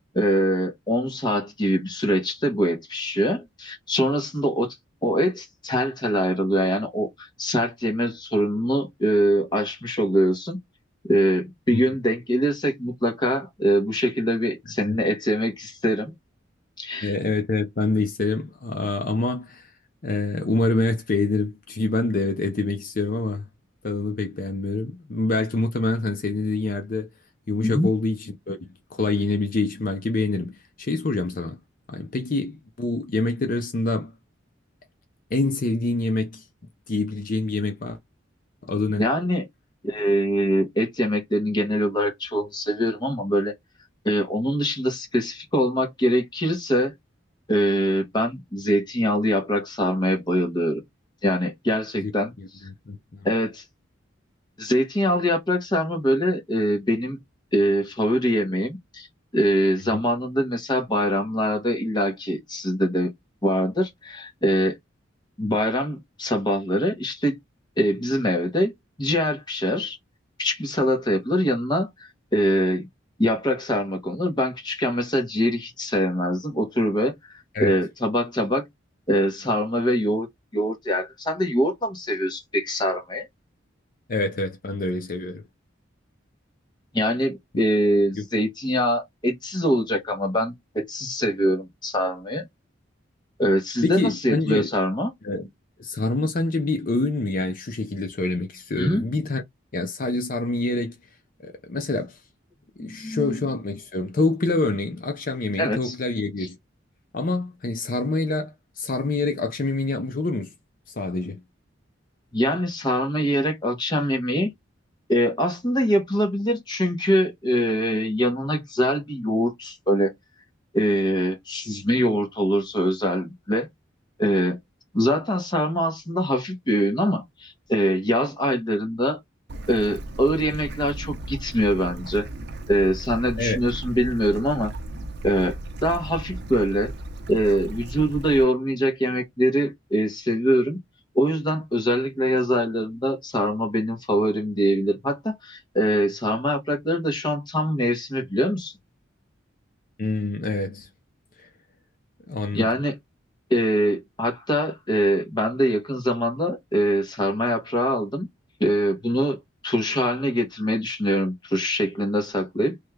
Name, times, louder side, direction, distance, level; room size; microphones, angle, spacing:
voice 1, 0.1-4.7 5.0-10.6 11.0-16.1 16.8-17.1 27.6-27.9 39.0-39.4 39.8-43.5 44.0-46.9 47.5-50.8 51.2-52.3 53.2-53.6 54.6-57.2 57.5-59.1 59.3-63.1 63.4-64.8 65.4-67.4 67.8-68.7 69.0-70.0 70.4-71.9 72.3-72.9 73.2-77.1 77.6-78.6 79.1-80.3 80.5-83.3 86.9-92.4 93.4-95.1 98.8-99.0 102.8-103.4 105.6-105.9 112.3-114.5 115.1-120.1 120.7-123.7 124.2-124.6 124.9-129.2 129.7-132.3 132.7-134.7 135.2-135.6 135.8-136.9 137.3-140.8 141.1-148.7 152.5-152.9 153.5-158.3 158.6-159.4 159.6-162.8, equal, 25° left, 0.9 m, -23 dB
voice 2, 17.0-19.7 20.0-23.4 23.8-27.1 27.5-28.6 28.9-31.6 31.9-34.1 35.3-36.4 36.9-38.0 38.6-39.0 52.0-52.1 52.4-52.5 52.9-53.3 59.9-60.0 77.5-77.8 84.1-85.4 88.2-88.3 93.8-94.7 95.2-95.5 95.8-99.4 99.7-101.0 101.4-102.2 102.8-106.6 107.1-110.5 111.0-111.4 133.4-133.6 150.0-150.9 151.4-151.5 152.3-152.7, left 2 dB, 45° left, 0.6 m, -26 dB
Bird / Stream, 129.5-138.4, right 1 dB, 60° right, 0.6 m, -36 dB
3.2 x 2.3 x 3.2 m
head